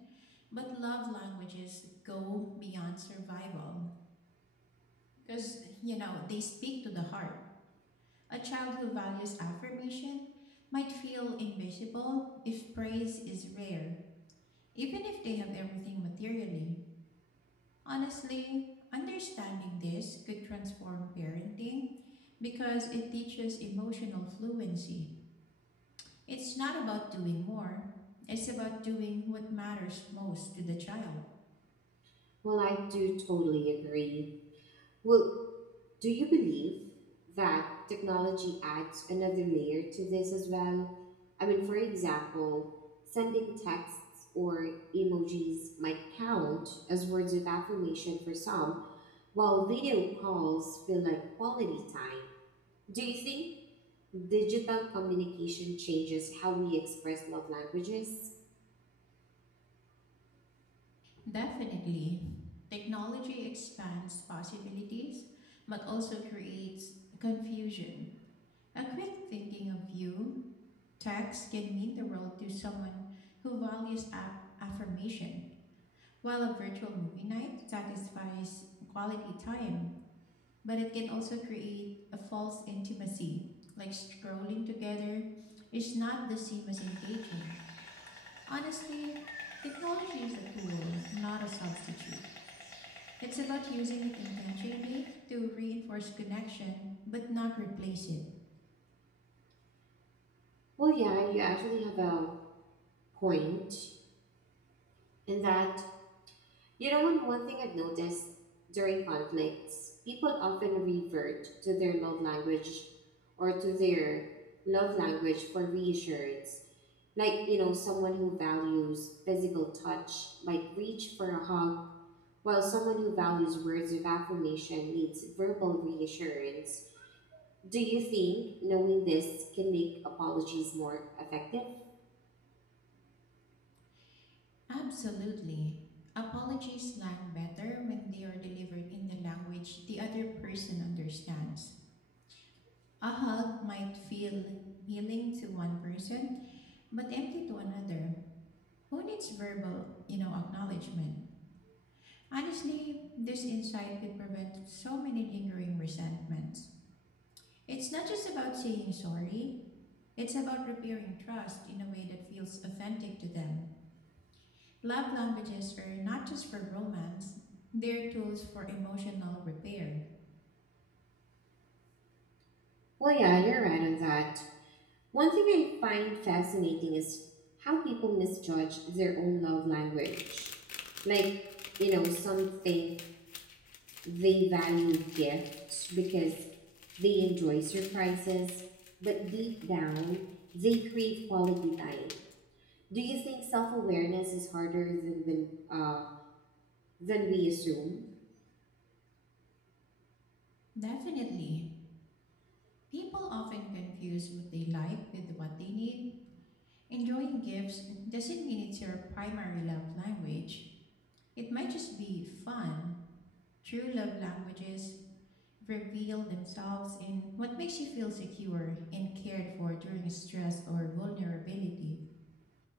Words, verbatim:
But love languages go beyond survival. Because, you know, they speak to the heart. A child who values affirmation might feel invisible if praise is rare, even if they have everything materially. Honestly, understanding this could transform parenting because it teaches emotional fluency. It's not about doing more, it's about doing what matters most to the child. Well, I do totally agree. Well, do you believe that technology adds another layer to this as well? I mean, for example, sending texts or emojis might count as words of affirmation for some, while video calls feel like quality time. Do you think digital communication changes how we express love languages? Definitely. Technology expands possibilities but also creates confusion. A quick thinking of you text can mean the world to someone who values a- affirmation, while a virtual movie night satisfies quality time. But it can also create a false intimacy, like scrolling together is not the same as engaging. Honestly, technology is a tool, not a substitute. It's about using it intentionally to reinforce connection, but not replace it. Well, yeah, you actually have a point in that. You know, one, one thing I've noticed during conflicts, people often revert to their love language or to their love language for reassurance. Like, you know, someone who values physical touch might reach for a hug, while someone who values words of affirmation needs verbal reassurance. Do you think knowing this can make apologies more effective? Absolutely. Apologies land better when they are delivered in the language the other person understands. A hug might feel healing to one person, but empty to another. Who needs verbal, you know, acknowledgement? Honestly, this insight could prevent so many lingering resentments. It's not just about saying sorry, it's about repairing trust in a way that feels authentic to them. Love languages are not just for romance, they're tools for emotional repair. Well, yeah, you're right on that. One thing I find fascinating is how people misjudge their own love language. Like, you know, some think they value gifts because they enjoy surprises, but deep down, they crave quality time. Do you think self awareness is harder than, than, uh, than we assume? Definitely. People often confuse what they like with what they need. Enjoying gifts doesn't mean it's your primary love language. It might just be fun. True love languages reveal themselves in what makes you feel secure and cared for during stress or vulnerability.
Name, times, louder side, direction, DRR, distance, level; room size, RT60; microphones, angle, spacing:
voice 1, 0.2-3.9 5.2-7.3 8.3-13.9 14.7-16.8 17.9-18.6 18.9-21.9 22.1-25.1 26.3-27.8 28.3-31.2 61.3-62.4 62.7-66.9 67.2-68.1 68.7-70.3 71.0-74.3 74.6-75.4 76.0-78.6 78.9-79.9 80.6-81.9 82.1-83.4 83.8-87.6 88.5-89.1 89.6-92.2 93.2-98.2 134.0-134.3 134.7-135.7 136.1-141.7 142.3-142.5 143.0-144.6 144.9-148.1 148.9-151.2 152.0-156.7 157.7-159.5 160.2-163.6 164.6-167.3 167.7-170.0 200.7-201.7 202.9-206.0 206.9-210.6 211.4-212.9 213.6-214.9 215.6-222.0, left 1 dB, 60° left, -1 dB, 1.0 m, -39 dB
voice 2, 32.4-34.3 34.6-34.7 35.0-35.3 36.0-36.7 37.4-40.9 41.4-42.6 43.1-43.8 44.3-48.8 49.3-52.3 52.9-53.5 54.1-58.1 100.8-102.3 103.2-103.9 105.3-105.7 106.8-108.2 108.7-109.5 110.1-111.3 111.6-112.8 113.4-114.2 114.7-116.6 117.2-121.8 122.4-127.1 127.7-129.3 129.5-131.7 173.0-174.8 175.1-177.2 177.6-180.5 181.0-181.3 181.8-182.9 184.0-185.4 185.7-186.3 187.0-188.5 189.0-190.2 190.5-192.1 192.9-196.0 197.0-198.0, right 3 dB, 45° right, 1 dB, 0.4 m, -32 dB
sound 1, 86.7-95.2, left 1 dB, 15° left, 0.9 m, -51 dB
sound 2, 180.0-192.3 193.6-193.7 194.3-194.4, left 7 dB, 45° left, 0.4 m, -50 dB
10.5 x 3.8 x 3.4 m, 1.2 s
head